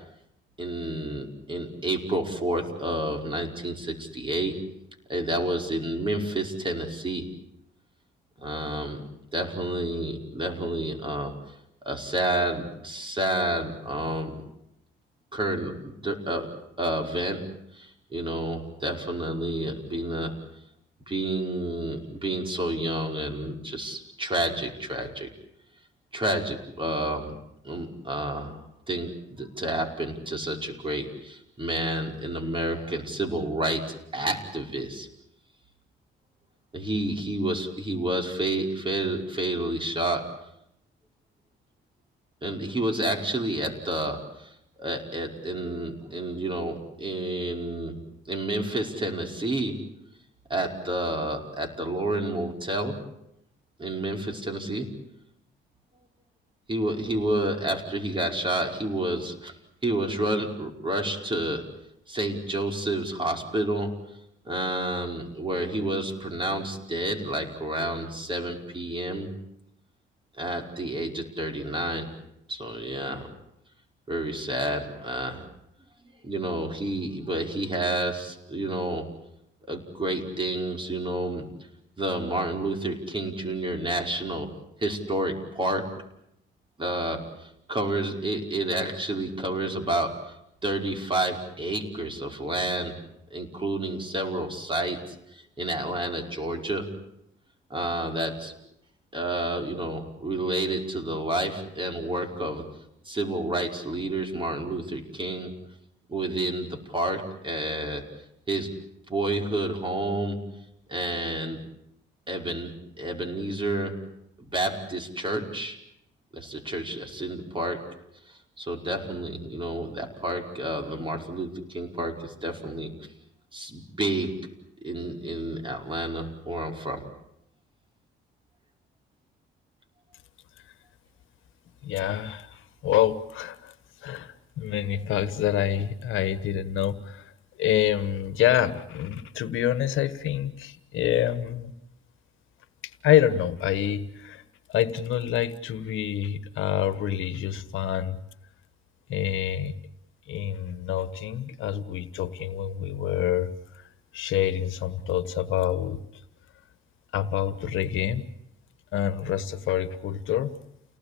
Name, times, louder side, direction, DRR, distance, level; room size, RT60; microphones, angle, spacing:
voice 1, 0.6-4.6 5.1-7.3 8.4-9.0 9.3-11.3 11.9-14.4 15.3-16.5 16.8-17.5 17.7-20.4 21.1-25.3 26.1-27.3 27.6-28.6 28.9-35.1 36.7-40.3 42.4-44.5 44.8-48.0 48.3-49.8 50.5-53.0 53.8-54.9 56.7-59.6 59.8-61.6 62.1-64.0 64.5-69.3 70.4-72.1 72.5-73.3 74.1-75.5 76.2-79.1 79.7-81.5 82.0-84.5 84.8-85.9 86.8-90.3 90.6-93.0 93.3-95.0 95.3-96.9 97.7-98.5 99.1-102.7 103.1-105.5 106.1-108.0 108.5-108.7 109.1-110.4 110.9-111.6 112.3-114.0 114.5-115.8 116.3-117.8 118.3-122.9 123.5-124.4 124.8-127.1, right 1 dB, 25° right, 3 dB, 5.3 m, -30 dB
voice 2, 131.8-133.7 134.0-137.3 137.6-141.7 143.0-144.4 144.7-148.2 149.1-149.7 150.3-153.5 153.8-153.9 154.1-156.0 157.1-158.2 158.9-160.5, left 11 dB, 80° left, 13 dB, 1.4 m, -26 dB
29.5 x 19.0 x 8.6 m, 0.80 s
cardioid pair, 90°, 20 cm